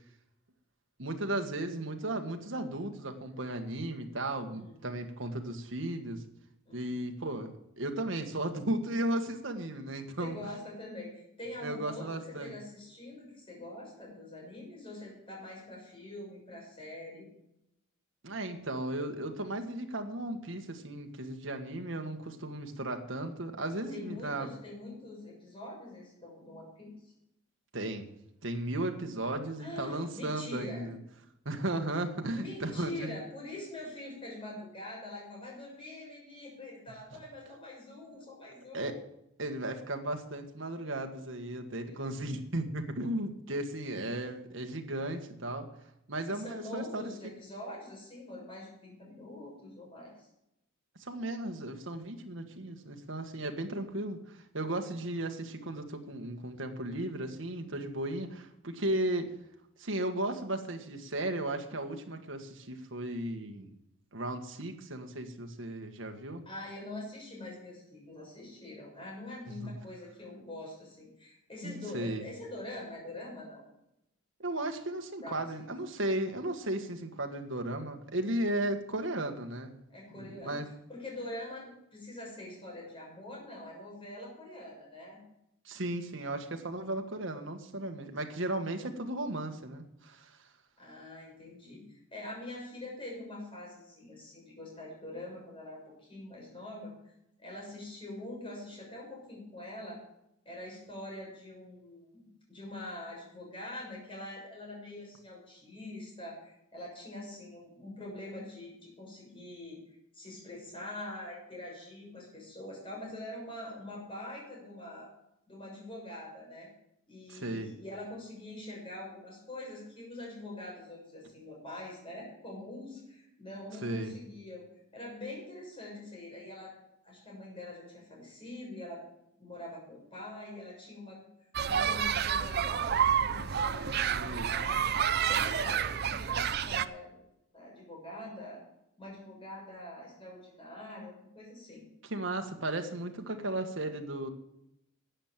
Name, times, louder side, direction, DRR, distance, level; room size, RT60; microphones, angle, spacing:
voice 1, 1.0-6.2 6.7-10.4 11.6-12.5 18.2-24.5 27.7-28.2 28.4-31.0 31.4-33.2 38.7-38.9 39.4-45.7 46.1-47.1 51.0-59.3 59.8-63.7 64.1-66.5 69.5-69.6 71.6-72.3 74.4-79.8 80.1-80.7 85.6-90.4 117.3-117.7 123.8-124.1 134.0-134.5 142.0-144.3, right 1 dB, 65° right, 5 dB, 1.6 m, -35 dB
voice 2, 4.5-5.0 6.6-6.8 10.2-17.3 23.9-26.9 29.6-30.9 32.3-39.0 41.9-42.4 43.9-44.3 46.3-50.3 66.4-73.6 75.2-75.4 79.9-80.6 80.9-85.2 90.8-97.1 97.4-100.0 100.4-109.8 110.1-115.1 115.5-116.7 117.1-124.6 124.9-126.7 127.0-129.0 129.4-131.2 131.7-137.2 137.5-138.6 138.9-141.8, left 1 dB, 25° left, -3 dB, 6.4 m, -44 dB
sound 1, 131.5-136.8, right 8 dB, 50° right, 0.5 m, -29 dB
13.0 x 9.0 x 7.5 m, 0.81 s
head